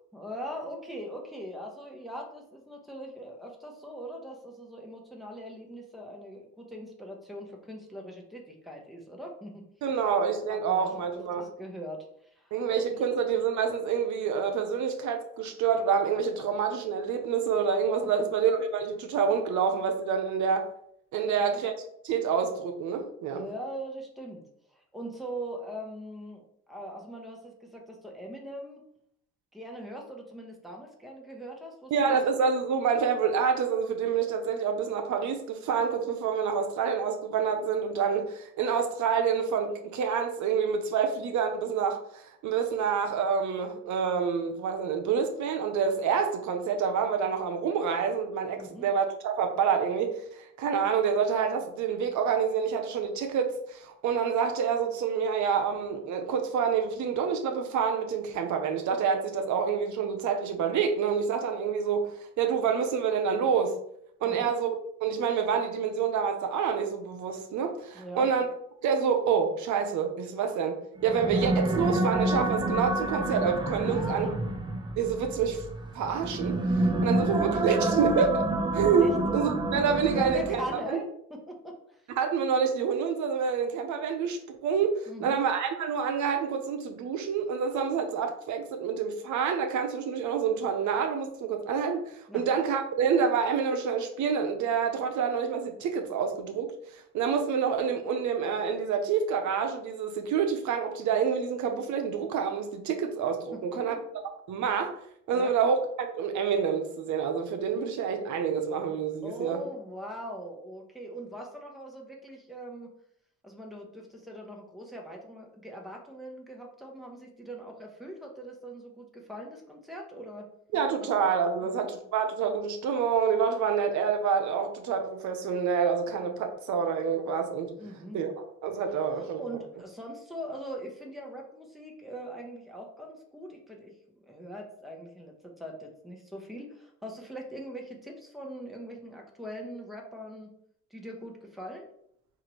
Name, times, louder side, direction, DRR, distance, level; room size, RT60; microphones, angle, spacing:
voice 1, 0.0-9.6 10.5-12.1 12.3-12.6 21.4-21.6 23.3-24.4 24.7-28.8 29.5-32.2 48.6-48.9 64.2-64.4 67.9-68.3 73.8-74.3 76.8-77.2 79.0-79.2 80.2-82.0 85.1-85.4 92.3-92.4 103.5-104.0 105.3-105.5 109.2-112.9 113.4-120.5 121.6-121.9 127.8-128.2 129.2-134.0 134.2-140.5 140.9-141.9, right 1 dB, ahead, 0 dB, 0.9 m, -41 dB
voice 2, 9.8-11.5 12.5-20.7 21.1-21.7 22.0-23.5 31.9-63.7 64.2-64.7 65.0-68.4 68.8-74.3 75.0-75.6 75.9-78.4 78.7-81.0 82.2-103.9 104.5-105.0 105.3-109.6 120.7-127.7 128.1-129.4, right 6 dB, 70° right, 5 dB, 0.6 m, -27 dB
sound 1, 71.0-80.8, right 1 dB, 15° right, 0.5 m, -29 dB
4.7 x 2.5 x 3.0 m, 0.70 s
cardioid pair, 90°, 30 cm